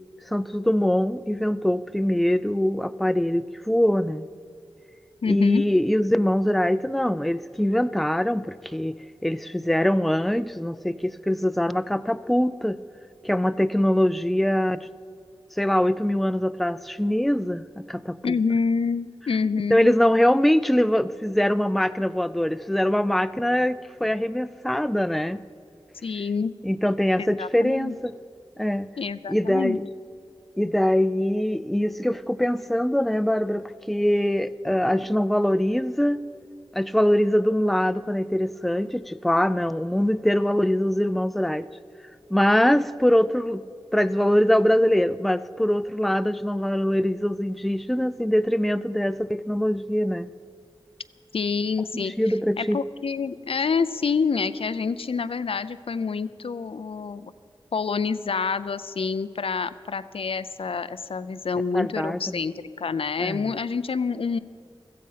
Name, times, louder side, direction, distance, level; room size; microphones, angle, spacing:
voice 1, 0.3-4.3 5.3-9.0 9.2-12.8 13.2-14.9 15.6-18.2 19.7-25.4 26.6-28.1 28.6-28.9 29.3-29.9 30.6-36.2 36.7-41.7 42.3-43.6 43.9-50.3 51.9-52.8 61.7-62.4 63.2-63.4, equal, ahead, 0.4 m, -23 dB
voice 2, 5.2-5.7 18.2-20.0 26.0-26.5 27.2-27.9 29.0-29.8 51.3-52.1 52.6-57.3 57.7-64.4, left 5 dB, 90° left, 0.5 m, -27 dB
16.0 x 14.5 x 5.7 m
wide cardioid pair, 80°, 9 cm